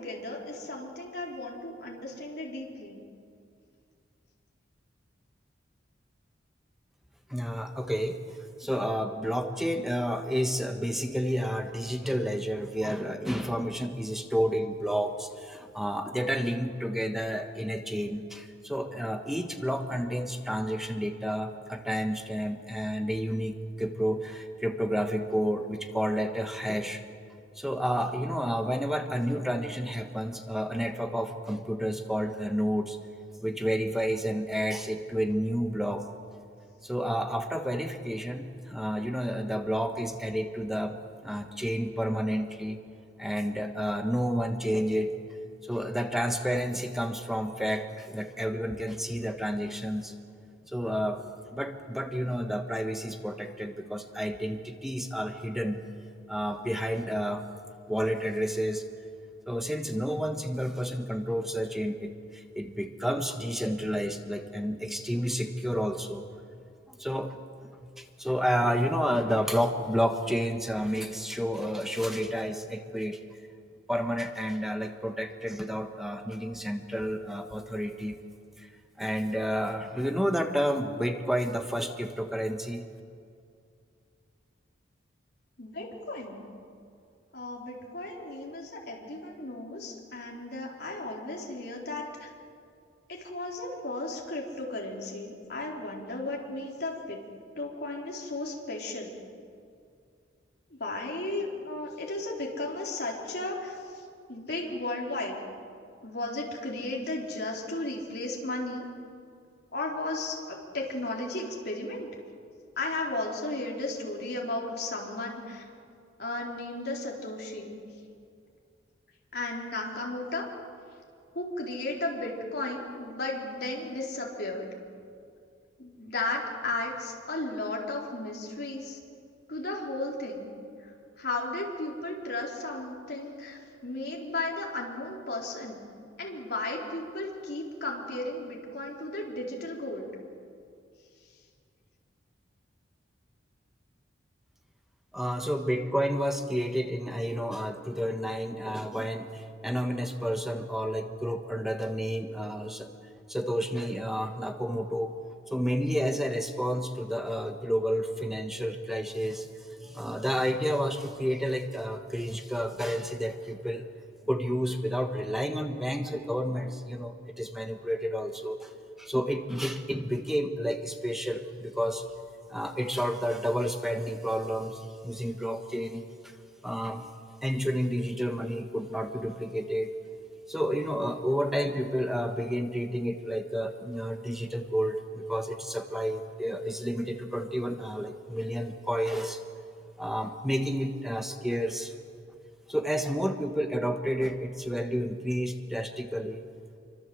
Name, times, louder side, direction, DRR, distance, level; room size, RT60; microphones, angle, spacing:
voice 1, 0.0-3.0 85.6-86.4 87.3-92.3 93.1-97.2 97.5-99.2 100.7-105.4 106.0-108.9 109.7-112.1 112.8-115.7 116.2-117.8 119.3-120.5 121.3-124.7 125.8-129.0 129.5-130.5 130.8-135.8 136.2-140.1, left 2 dB, 55° left, -1 dB, 4.2 m, -35 dB
voice 2, 7.3-8.2 8.6-27.0 27.5-33.0 33.4-36.1 36.8-41.0 41.2-42.8 43.2-45.1 45.7-50.1 50.7-51.2 51.5-55.8 56.3-57.4 57.9-58.8 59.5-66.2 66.9-67.4 68.0-73.2 73.9-78.2 78.6-78.7 79.0-82.8 145.1-152.9 153.3-155.1 155.5-159.5 159.8-163.8 164.3-168.7 169.0-172.0 172.5-176.3 176.6-177.0 177.4-179.9 180.5-189.4 190.0-191.9 192.7-196.4, equal, ahead, 5 dB, 1.4 m, -30 dB
27.0 x 25.0 x 7.9 m, 2.3 s
head